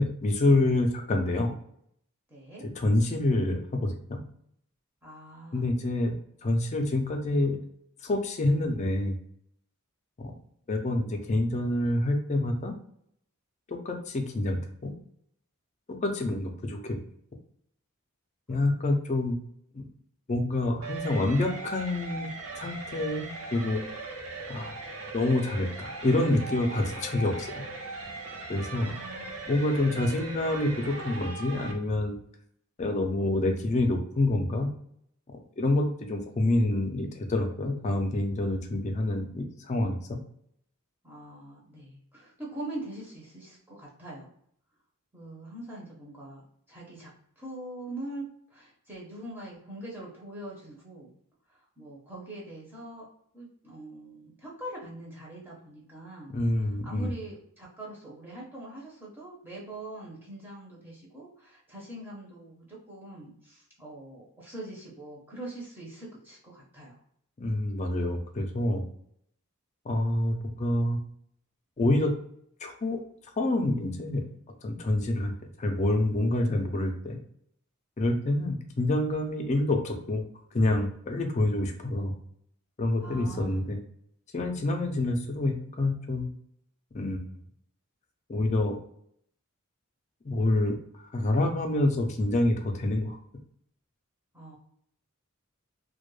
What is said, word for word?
네, 미술 작가인데요. 이제 네. 전시를 하거든요. 근데 아. 이제 전시를 지금까지 수없이 했는데 어 매번 이제 개인전을 할 때마다 똑같이 긴장되고 똑같이 뭔가 부족해 보이고 약간 좀 음 뭔가 항상 완벽한 상태 그리고 '아 너무 잘했다.' 이런 느낌을 받은 적이 없어요. 그래서 뭔가 좀 자신감이 부족한 건지 아니면 '내가 너무 내 기준이 높은 건가?' 어 이런 것들이 좀 고민이 되더라고요, 다음 개인전을 준비하는 이 상황에서. 아 네. 근데 고민되실 수 있으실 것 같아요. 그 항상 인제 뭔가 자기 작품을 이제 누군가에게 공개적으로 보여주고 뭐 거기에 대해서 그 어 평가를 받는 자리이다 보니까 음 음. 아무리 작가로서 오래 활동을 하셨어도 매번 긴장도 되시고 자신감도 쪼끔 어 없어지시고 그러실 수 있을 거 실 것 같아요. 음 맞아요. 그래서 아 뭔가 오히려 초 처음 인제 어떤 전시를 할 때 잘 뭘 뭔가를 잘 모를 때 이럴 때는 긴장감이 일도 없었고 그냥 빨리 보여주고 싶어서 그런 것들이 아. 있었는데 시간이 지나면 지날수록 약간 좀 음 오히려 뭘 알아가면서 긴장이 더 되는 것 같고요. 어.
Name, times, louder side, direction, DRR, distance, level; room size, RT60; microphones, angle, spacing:
voice 1, 0.0-1.5 2.8-4.2 5.5-6.1 6.4-7.6 8.0-9.2 10.2-10.3 10.7-12.7 13.7-14.9 16.0-17.0 18.5-19.4 19.7-19.8 20.3-22.3 22.6-23.8 24.5-24.7 25.1-27.7 28.5-28.9 29.5-32.2 32.8-34.7 35.6-40.2 56.3-57.1 67.4-68.8 69.9-71.0 71.8-72.1 72.6-73.0 73.4-74.3 74.6-75.3 75.6-77.2 78.0-80.2 80.5-82.2 82.8-83.8 84.3-86.3 86.9-87.2 88.3-88.8 90.2-90.8 91.1-93.2, left 2 dB, 35° left, 4 dB, 0.4 m, -27 dB
voice 2, 2.3-2.6 5.0-5.7 18.5-18.6 28.8-30.2 41.0-44.3 45.1-46.4 46.7-47.1 47.4-48.2 48.5-51.1 51.8-53.1 53.3-56.3 56.8-67.0 78.0-78.1 83.0-83.6 94.3-94.6, right 1 dB, 10° right, -5 dB, 0.6 m, -43 dB
sound 1, 20.8-31.7, right 3 dB, 70° right, 0.5 m, -39 dB
2.2 x 2.1 x 3.0 m, 0.68 s
head